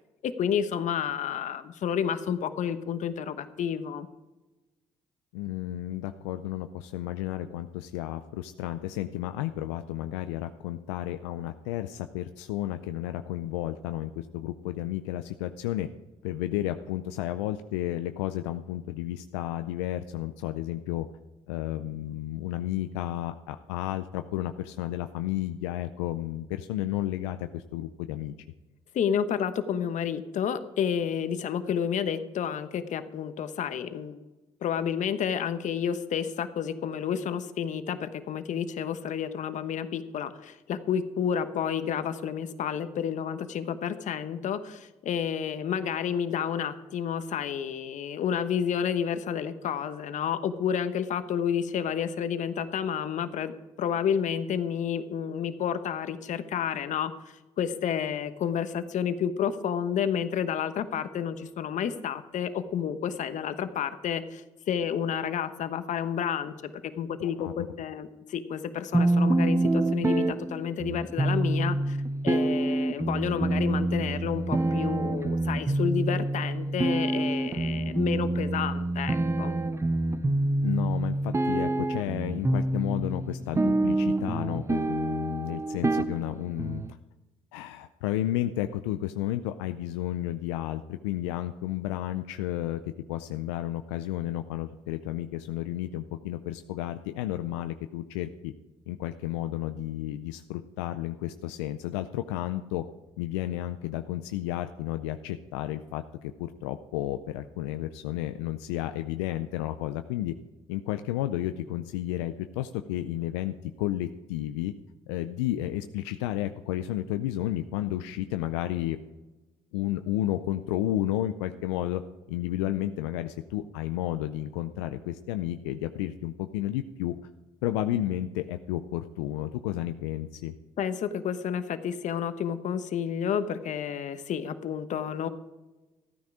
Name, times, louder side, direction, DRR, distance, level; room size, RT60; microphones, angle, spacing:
voice 1, 0.2-4.1 28.9-34.2 34.6-53.5 53.8-57.1 57.6-66.5 66.8-72.0 72.2-79.5 130.8-135.3, left 8 dB, 60° left, 11 dB, 1.1 m, -30 dB
voice 2, 5.3-15.9 16.2-21.1 21.5-28.4 67.2-67.7 80.6-86.8 87.5-92.8 93.1-98.5 98.9-102.8 103.2-110.3 110.7-114.7 115.1-119.0 119.7-122.0 122.3-127.1 127.6-130.5, left 13 dB, 90° left, 9 dB, 0.5 m, -32 dB
sound 1, 68.9-86.9, right 2 dB, 20° right, 0.8 m, -27 dB
14.5 x 9.4 x 4.9 m, 1.1 s
hypercardioid pair, 60°, 14 cm